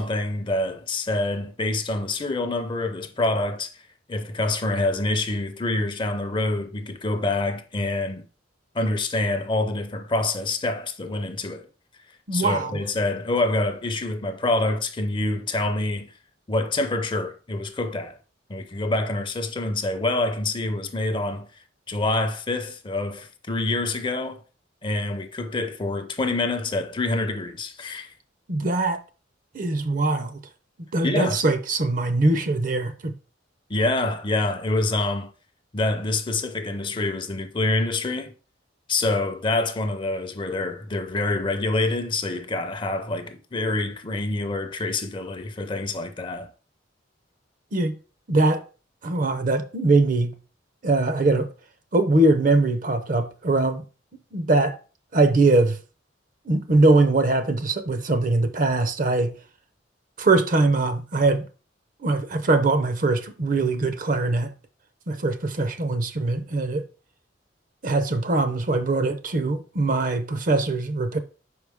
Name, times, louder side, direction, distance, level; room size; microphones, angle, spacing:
voice 1, 0.0-3.7 4.1-8.2 8.7-11.7 12.3-16.1 16.5-18.2 18.5-21.5 21.9-24.4 24.8-28.1 31.0-31.4 33.7-35.3 35.7-38.3 38.9-46.5, left 2 dB, 25° left, 0.5 m, -26 dB
voice 2, 12.3-12.8 28.5-29.0 29.5-30.4 30.9-33.1 47.7-48.0 48.3-48.6 49.0-50.4 50.8-51.5 51.9-53.8 54.3-54.8 55.1-55.8 56.4-59.4 60.2-61.5 62.0-64.5 65.1-66.9 67.8-71.2, right 2 dB, 45° right, 0.6 m, -22 dB
5.7 x 4.7 x 3.5 m
head